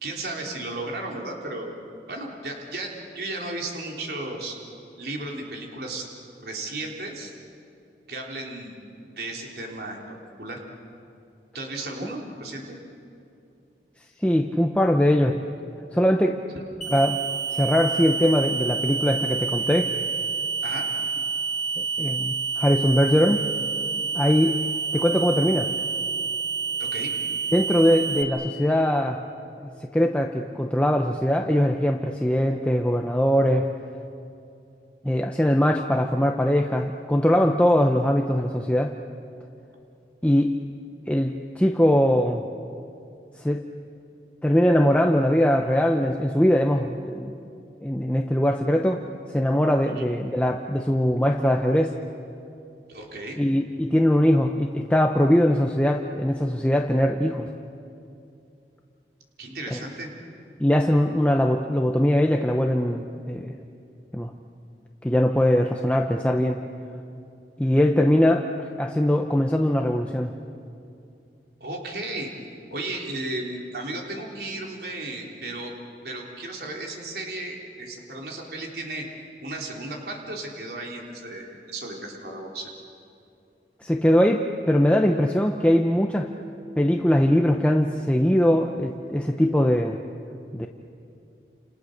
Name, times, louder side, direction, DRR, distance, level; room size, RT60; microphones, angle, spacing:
voice 1, 0.0-1.7 2.1-4.6 5.0-6.1 6.4-7.3 8.1-8.7 9.2-10.0 10.4-10.6 11.5-12.8 16.5-16.9 20.6-20.9 26.8-27.1 49.8-50.1 52.9-53.4 59.4-60.1 71.6-72.3 72.7-75.7 76.0-79.1 79.4-82.7, right 2 dB, 60° right, 0 dB, 3.7 m, -34 dB
voice 2, 14.2-15.4 15.9-16.4 16.9-17.2 17.5-19.9 21.8-23.5 24.1-24.6 24.9-25.7 27.5-29.2 29.6-33.7 35.0-39.0 40.2-40.6 41.1-42.4 43.4-43.7 44.4-47.3 47.8-49.0 49.3-52.0 53.4-57.5 59.7-59.8 60.6-63.6 64.1-64.3 65.0-66.6 67.6-70.3 83.8-86.3 86.8-90.0 90.5-90.7, equal, 5° left, 2 dB, 0.8 m, -21 dB
sound 1, 16.8-28.2, right 5 dB, 45° left, 2.3 m, -28 dB
30.0 x 28.5 x 6.6 m, 2.6 s
head